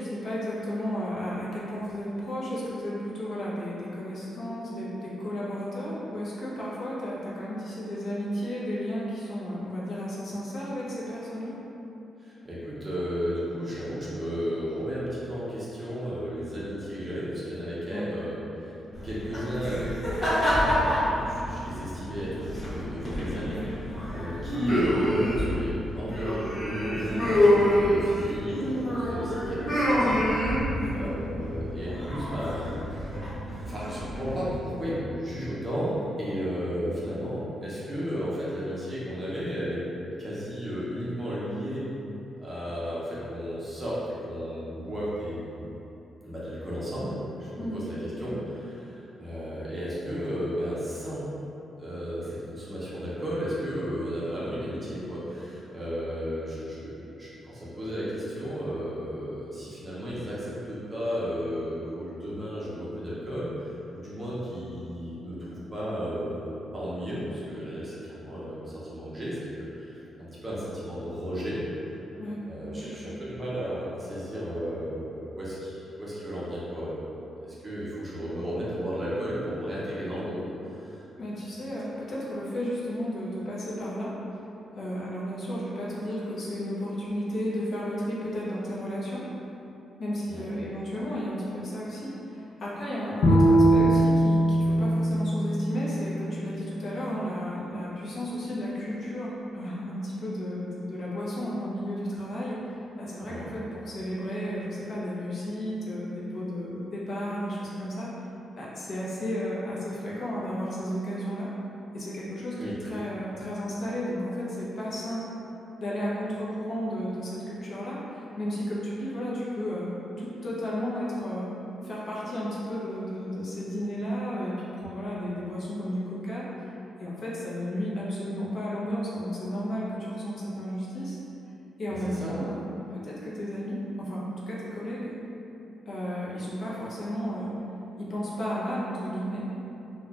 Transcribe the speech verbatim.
Je sais pas exactement à à quel point vous êtes proches. Est-ce que vous êtes plutôt, voilà, des des connaissances, des des collaborateurs? Ou est-ce que parfois tu as tu as quand même tissé des amitiés, des liens qui sont, heu, on va dire assez sincères avec ces personnes-là? Écoute, heu, du coup, j'avoue que je me remets un petit peu en question, heu, les amitiés que j'avais parce qu'il y en avait quand même, Ouais. heu, quelques-uns, heu, je je les estimais être de de vrais amis, heu, qui, heu, tu vois, il y a pas encore eu de contact physique ou quoi que ce soit, c'est quelques amitiés, heu et en plus, bah, enfin, je comprends pas pourquoi ils me jugent autant et heu, finalement, est-ce que, heu, en fait, l'amitié qu'on avait, elle est quasi, heu, uniquement liée à au fait qu'on sorte et qu'on boive des, mmh, bah, de l'alcool ensemble? Je me Mmh pose mh. la question, heu et est-ce que, heu, ben, sans, heu, cette consommation d'alcool, est-ce que, heu, on a vraiment une amitié, quoi? Heu, je je je commence à me poser la question, heu, si finalement ils acceptent pas, heu, que demain je bois plus d'alcool ou du moins qu'ils me trouvent pas, heu, pas ennuyeux parce que là, c'est clairement le le sentiment que j'ai, c'est que un petit peu un sentiment de rejet. Ouais. Heu, j'ai j'ai un peu du mal à à saisir, heu, où est-ce qu'ils où est-ce qu'ils veulent en venir, quoi, heu, est-ce qu'il faut que je me remette à boire de l'alcool pour me réintégrer dans le monde? Mais tu sais, heu, peut-être le fait justement de de passer par là, heu, alors bien sûr, je vais pas te dire que c'est une opportunité de faire le tri peut-être dans tes relations, même si, heu, Ouais. éventuellement il y a un petit peu de ça aussi. Après il y a un un autre aspect aussi qui qu'il faut pas forcément sous-estimer, c'est comme tu l'as dit tout à l'heure, hein, la la puissance aussi de la culture, heu, un petit peu de de de la boisson, hein, dans le milieu du travail. Bah, c'est vrai qu'en Ouais. fait pour célébrer, heu, je sais pas, des réussites, heu, des pots de départ, des choses comme ça, bah, c'est assez, heu, assez fréquent, hein, d'avoir ces occasions-là et c'est quelque chose qui est Oui, oui. très, heu, très installé donc en fait, c'est pas sain d'aller à contre-courant de de cette culture-là, même si comme tu le dis, voilà, tu peux, heu, tout totalement être, heu, faire partie un petit peu de de de ces dîners-là, heu et puis prendre, voilà, des des boissons comme du coca et en fait, ça ne nuit absolument pas à l'ambiance, hein, donc c'est normal que tu ressentes cette injustice et en Bah, c'est même ça. temps, heu, peut-être que tes amis, enfin, en tout cas tes collègues, heu, ils sont pas forcément, heu, ils pensent pas à «mal» entre guillemets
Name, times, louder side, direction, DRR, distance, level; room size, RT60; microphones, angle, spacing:
voice 1, 0.0-11.6 17.9-18.1 30.7-31.1 47.6-47.8 72.2-73.0 81.2-84.1 84.8-89.2 90.0-108.1 108.6-111.5 111.9-115.3 115.8-119.9 120.2-121.5 121.8-126.7 127.0-131.2 131.8-135.1 135.9-137.5 138.0-139.4, equal, 45° left, -7 dB, 0.7 m, -33 dB
voice 2, 12.2-18.7 19.0-20.0 20.4-33.1 33.7-39.8 40.2-41.8 42.4-45.6 46.2-51.3 51.8-71.9 72.4-80.4 80.7-81.0 90.3-90.5 103.2-103.5 112.6-112.7 132.0-132.3, equal, 20° right, -9 dB, 0.6 m, -34 dB
sound 1, 18.9-34.5, equal, 10° left, 1.0 m, -27 dB
Bowed string instrument, 93.2-96.5, right 1 dB, 85° left, 0.5 m, -21 dB
4.1 x 2.2 x 2.4 m, 3.0 s
wide cardioid pair, 160°, 0 cm